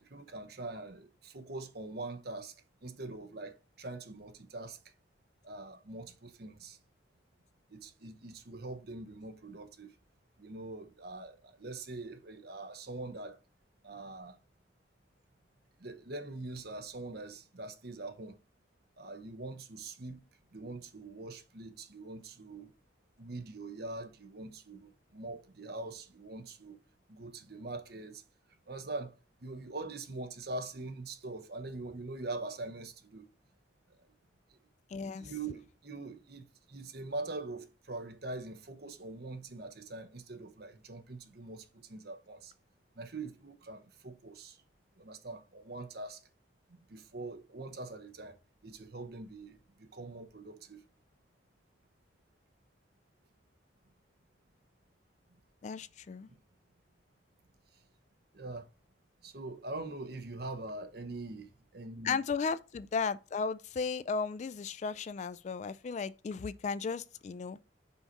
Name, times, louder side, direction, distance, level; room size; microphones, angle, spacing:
voice 1, 0.0-2.6 2.8-4.8 5.4-6.8 7.7-9.9 10.4-13.4 13.8-14.4 15.8-18.4 19.0-20.2 20.5-22.7 23.2-26.8 27.1-28.2 28.7-29.1 29.4-33.3 35.2-42.5 42.9-44.6 45.0-46.2 46.7-48.4 48.6-50.8 56.3-56.4 58.3-58.7 59.2-62.2, right 2 dB, 60° right, 1.0 m, -43 dB
voice 2, 34.9-35.3 55.6-56.3 62.0-67.6, left 5 dB, 40° left, 0.3 m, -35 dB
5.6 x 4.1 x 5.9 m
head